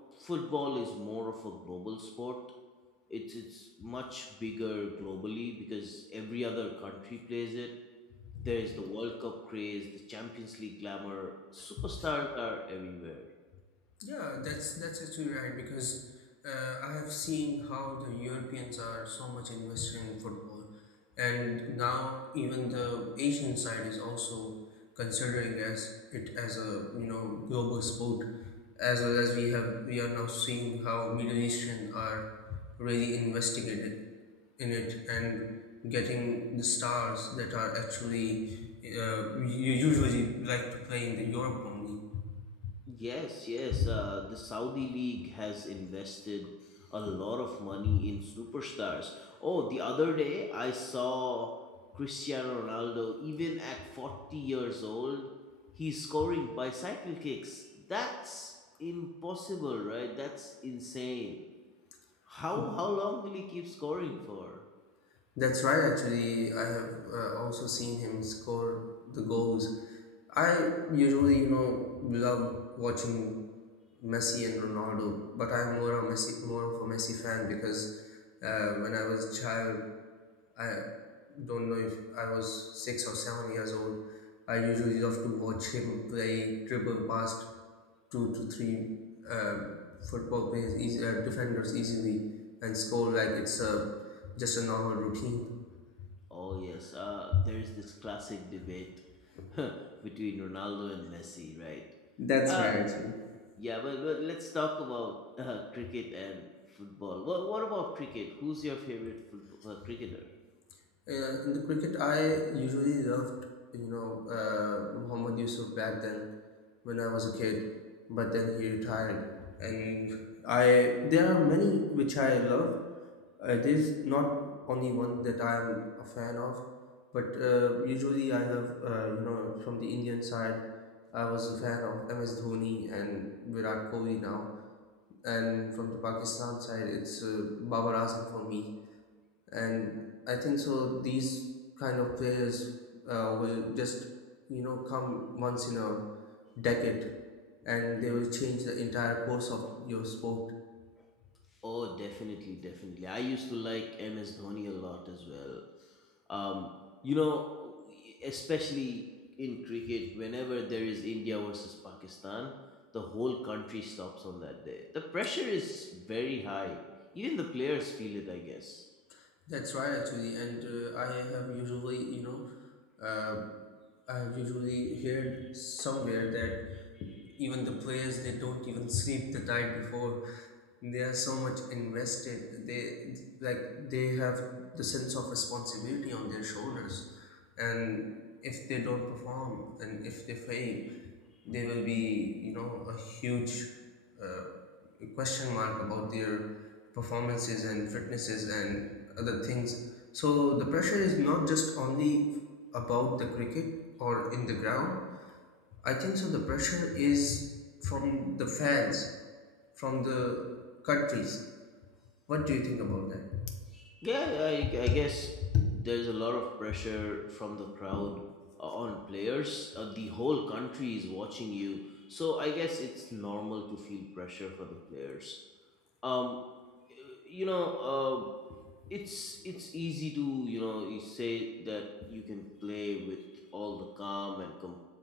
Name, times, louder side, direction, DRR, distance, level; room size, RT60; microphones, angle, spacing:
voice 1, 0.1-2.4 3.1-7.7 8.4-13.2 42.9-46.5 46.9-51.5 51.9-55.3 55.8-58.5 58.8-61.4 62.3-64.6 96.3-98.9 99.5-101.8 102.5-102.7 103.6-110.3 151.6-155.6 156.3-156.7 157.0-159.0 159.4-162.5 162.9-166.8 167.1-168.9 175.8-175.9 177.0-177.4 190.7-191.0 213.7-215.3 215.6-218.2 218.6-225.4 226.0-226.4 226.9-228.3 228.9-234.8, left 3 dB, 20° left, 1 dB, 0.6 m, -37 dB
voice 2, 14.0-16.0 16.4-20.6 21.2-24.5 25.0-28.5 28.8-33.9 34.6-35.4 35.8-42.3 42.6-42.7 65.4-68.8 69.0-70.0 70.3-72.5 72.8-73.3 74.0-77.9 78.4-79.8 80.6-80.8 81.3-84.2 84.5-87.3 88.1-88.8 89.2-92.2 92.6-93.8 94.4-95.4 97.3-97.4 99.3-99.4 102.2-103.1 111.1-113.3 113.7-116.2 116.8-117.6 118.1-119.2 119.6-122.7 123.4-126.6 127.1-130.6 131.1-134.5 135.2-138.6 139.5-139.9 140.3-141.4 141.8-142.7 143.0-143.9 144.5-146.0 146.6-147.1 147.7-150.4 169.1-172.4 173.0-173.4 174.1-176.8 177.4-180.5 180.8-184.4 184.7-188.0 188.4-190.8 191.4-193.7 194.2-194.5 195.2-196.4 197.0-198.9 199.2-199.8 200.1-202.2 202.7-203.6 204.0-205.3 205.8-207.4 207.8-209.1 209.8-210.4 210.8-211.4 212.3-213.5 215.5-215.6, left 4 dB, 50° left, 3 dB, 1.0 m, -32 dB
7.5 x 3.6 x 4.2 m, 1.5 s
figure-of-eight pair, 80°, 0 cm